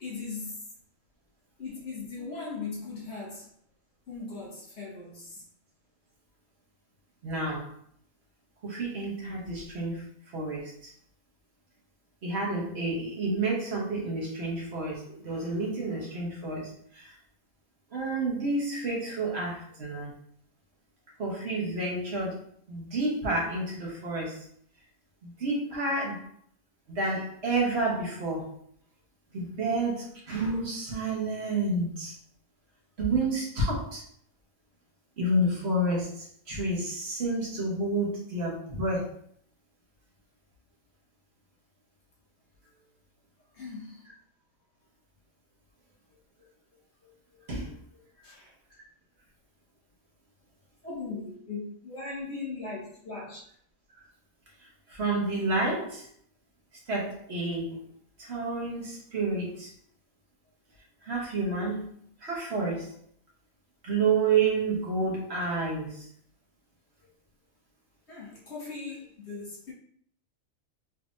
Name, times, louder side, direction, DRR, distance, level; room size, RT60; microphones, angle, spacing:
voice 1, 0.0-0.6 1.6-3.5 4.1-5.4 43.5-44.1 47.0-47.4 47.9-48.6 50.8-53.4 68.1-69.7, left 4 dB, 55° left, -4 dB, 1.6 m, -39 dB
voice 2, 7.2-7.7 8.6-10.1 10.3-10.9 12.2-17.1 17.9-20.1 21.2-22.4 22.7-24.5 25.2-26.2 26.9-28.5 29.3-32.1 33.0-34.0 35.2-39.1 47.5-47.7 54.9-56.1 56.9-57.8 58.2-59.7 61.0-61.8 62.2-62.9 63.8-66.0, right 2 dB, 50° right, -3 dB, 1.3 m, -30 dB
3.3 x 3.3 x 2.5 m, 0.62 s
omnidirectional pair, 1.4 m